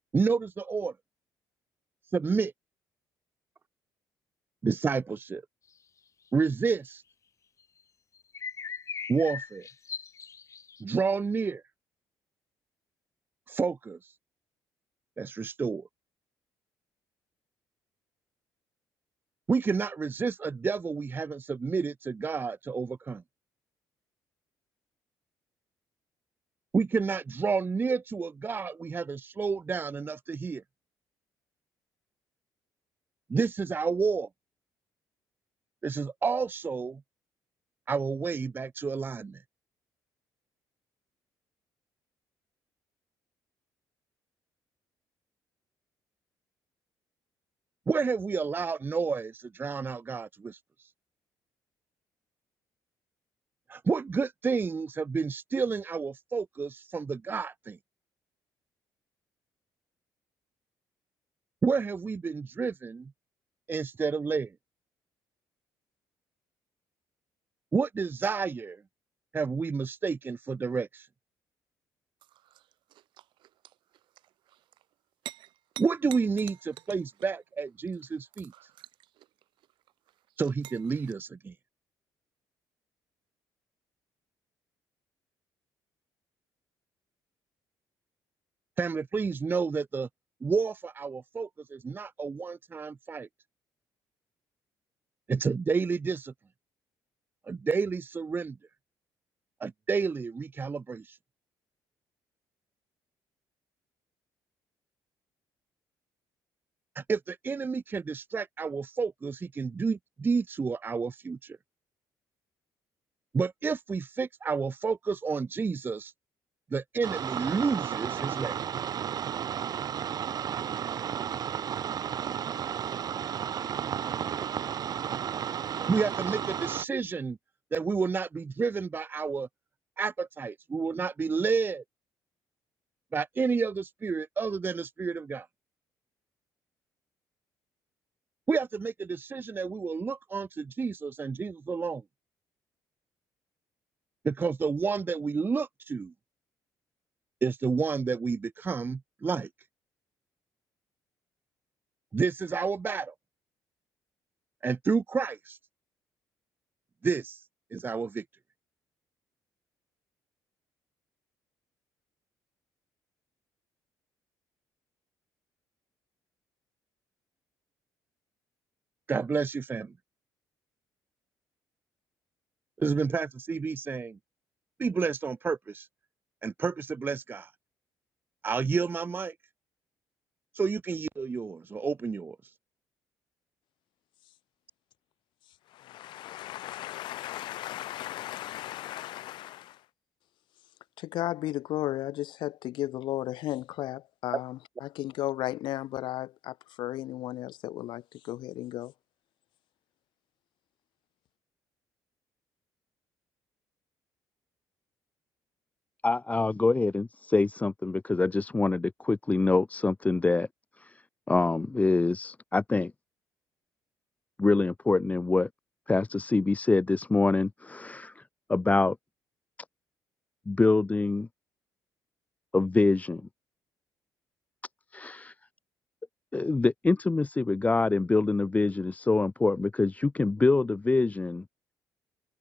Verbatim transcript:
Notice the order. Submit. Discipleship. Resist. Warfare. Draw near. Focus. That's restored. We cannot resist a devil we haven't submitted to God to overcome. We cannot draw near to a God we haven't slowed down enough to hear. This is our war. This is also our way back to alignment. Where have we allowed noise to drown out God's whispers? What good things have been stealing our focus from the God thing? Where have we been driven instead of led? What desire have we mistaken for direction? What do we need to place back at Jesus' feet so he can lead us again? Family, please know that the war for our focus is not a one-time fight. It's a daily discipline, a daily surrender, a daily recalibration. If the enemy can distract our focus, he can do, detour our future. But if we fix our focus on Jesus, the enemy loses his way. We have to make a decision that we will not be driven by our appetites. We will not be led by any other spirit other than the Spirit of God. We have to make a decision that we will look unto Jesus and Jesus alone. Because the one that we look to is the one that we become like. This is our battle. And through Christ, this is our victory. God bless you, family. This has been Pastor C B saying, be blessed on purpose and purpose to bless God. I'll yield my mic so you can yield yours or open yours. To God be the glory. I just had to give the Lord a hand clap. Um, I can go right now, but I, I prefer anyone else that would like to go ahead and go. I, I'll go ahead and say something because I just wanted to quickly note something that um, is, I think, really important in what Pastor C B said this morning about building a vision. The intimacy with God and building a vision is so important because you can build a vision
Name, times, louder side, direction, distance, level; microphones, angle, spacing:
voice 1, 0.1-0.9 2.1-2.5 4.6-5.4 6.3-7.0 9.1-9.7 10.8-11.6 13.5-14.0 15.2-15.9 19.5-23.2 26.7-30.6 33.3-34.3 35.8-37.0 37.9-39.4 47.9-50.6 53.7-57.8 61.6-63.1 63.7-64.5 67.7-68.8 69.3-71.1 75.8-78.5 80.4-81.5 88.8-90.1 90.4-93.3 95.3-96.3 97.5-98.6 99.6-101.2 107.0-111.6 113.3-116.1 116.7-118.5 125.9-127.4 127.7-129.5 130.0-131.8 133.1-135.5 138.5-142.0 144.2-146.1 147.4-149.5 152.1-153.1 154.6-155.6 157.0-157.4 157.7-158.2 169.1-169.9 172.8-174.2 174.8-175.9 176.4-177.5 178.4-179.3 180.5-182.4, right 5 dB, 25° right, 0.4 m, -30 dB
sound 1, 8.2-10.8, left 6 dB, 40° left, 2.2 m, -39 dB
sound 2, 72.2-81.1, right 14 dB, 80° right, 1.9 m, -49 dB
sound 3, 117.0-126.8, right 9 dB, 55° right, 1.1 m, -33 dB
voice 2, 185.7-189.8 191.0-198.9, left 14 dB, 80° left, 0.8 m, -35 dB
voice 3, 206.0-210.5 210.8-210.9 211.3-212.9 214.4-215.5 215.9-218.2 218.5-219.0 220.5-221.3 222.5-223.2 224.9-225.3 226.3-231.4, left 3 dB, 20° left, 0.6 m, -25 dB
cardioid pair, 95°, 8 cm